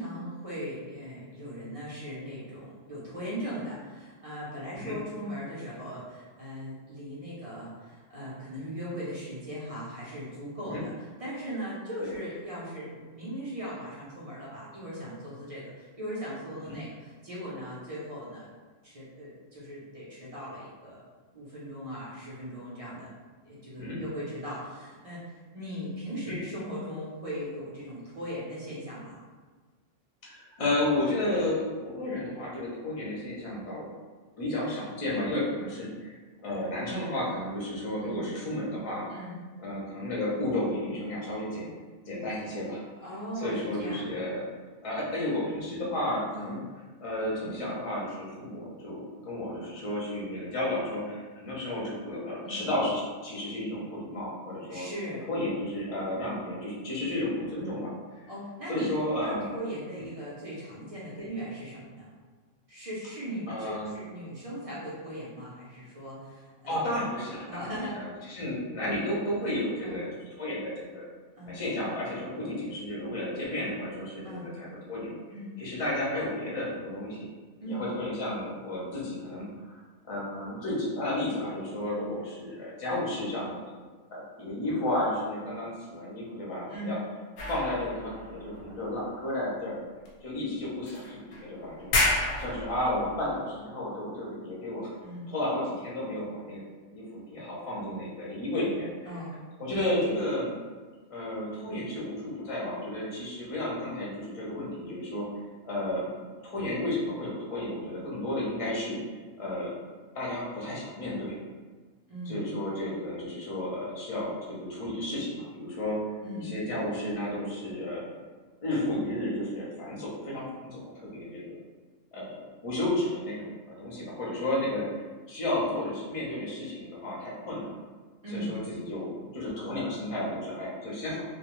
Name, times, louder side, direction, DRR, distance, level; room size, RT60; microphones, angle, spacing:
voice 1, 0.0-18.5 18.8-21.0 21.3-23.1 23.5-25.2 25.5-29.2 38.0-38.3 39.1-39.3 43.0-44.0 46.3-46.6 52.5-52.6 54.6-55.3 58.3-58.9 59.2-62.1 62.7-66.8 67.5-68.0 69.8-70.0 71.4-71.6 74.2-74.5 75.3-75.6 77.6-77.8 86.7-86.9 95.0-95.3 99.1-99.4 112.1-112.4 116.2-116.5 128.2-128.6, equal, 60° right, -8 dB, 0.3 m, -39 dB
voice 2, 30.2-33.9 34.4-39.1 39.6-41.7 42.1-42.8 43.3-44.4 44.8-46.6 47.0-54.9 55.3-58.3 58.7-59.5 63.5-63.9 66.7-71.0 71.5-75.1 75.6-77.3 77.7-79.8 80.0-83.6 84.1-87.0 87.5-89.8 90.2-92.0 92.2-94.9 95.3-96.6 96.9-99.1 99.6-100.5 101.1-105.3 105.6-109.0 109.4-109.8 110.1-111.4 112.3-116.0 116.4-118.1 118.6-121.4 122.1-127.7 128.3-131.2, left 1 dB, 40° left, -6 dB, 0.5 m, -32 dB
sound 1, 87.4-89.3 90.1-90.2 90.9-91.4 91.8-93.4, left 2 dB, 90° left, 1.0 m, -31 dB
2.2 x 2.1 x 2.9 m, 1.4 s
omnidirectional pair, 1.4 m